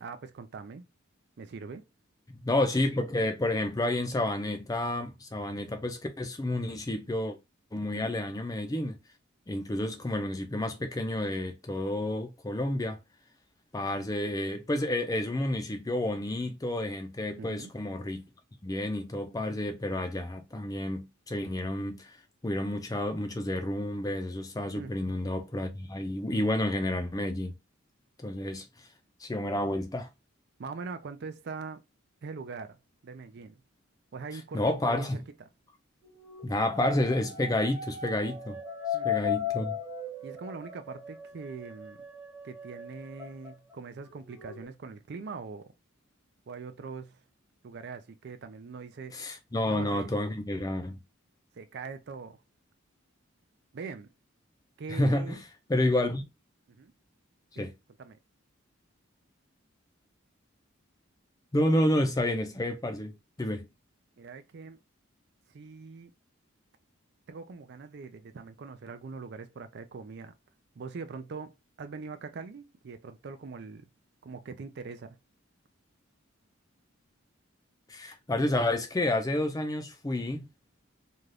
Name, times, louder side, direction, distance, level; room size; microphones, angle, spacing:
voice 1, 0.0-0.9 1.4-1.8 7.9-8.1 17.4-17.7 24.7-24.9 30.6-31.8 32.2-32.8 33.0-33.6 34.1-35.1 38.9-39.1 40.2-42.0 42.4-45.7 46.5-47.2 47.6-49.2 49.7-50.1 51.5-52.4 53.7-54.1 54.8-55.4 56.7-56.9 57.6-57.7 58.0-58.2 64.2-64.8 65.5-66.1 67.3-70.3 70.8-73.9 74.2-75.2, right 4 dB, 55° right, 0.4 m, -42 dB
voice 2, 2.3-7.4 7.7-9.0 9.5-13.0 13.7-18.2 18.6-22.2 22.4-27.6 28.2-28.7 29.2-30.1 34.5-35.2 36.4-38.6 39.0-39.8 49.1-51.0 54.9-55.4 55.7-56.2 57.5-57.7 61.5-63.7 77.9-80.5, left 1 dB, 20° left, 0.5 m, -30 dB
sound 1, 36.0-43.7 44.1-44.7, left 8 dB, 10° right, 1.0 m, -37 dB
2.6 x 2.3 x 3.2 m
head